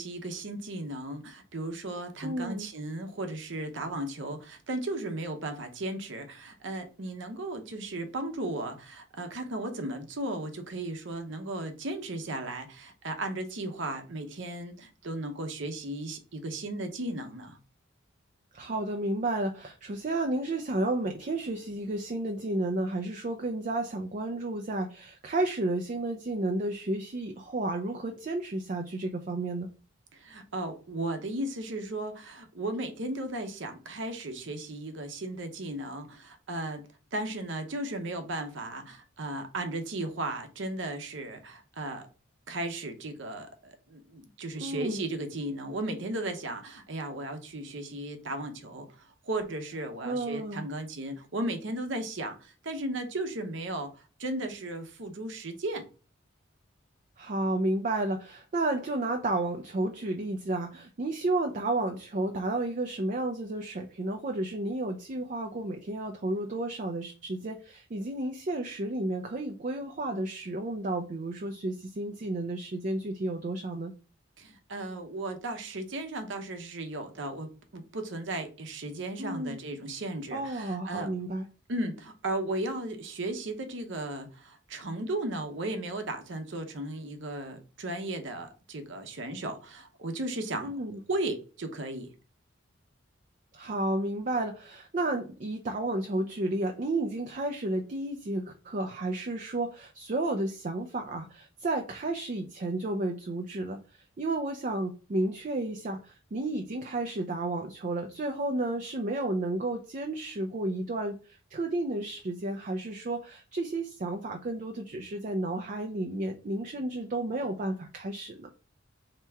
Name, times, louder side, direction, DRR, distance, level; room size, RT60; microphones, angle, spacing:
voice 1, 0.0-17.6 30.1-36.8 37.1-42.1 42.5-55.8 74.4-81.1 81.7-90.7 91.1-92.1, right 2 dB, 65° right, 6 dB, 0.8 m, -35 dB
voice 2, 2.2-2.7 18.5-29.7 44.6-45.0 50.0-50.7 57.2-73.9 79.2-79.6 80.3-81.5 90.6-91.0 93.5-118.5, right 2 dB, 40° right, 4 dB, 0.4 m, -32 dB
3.5 x 2.9 x 4.3 m, 0.36 s
head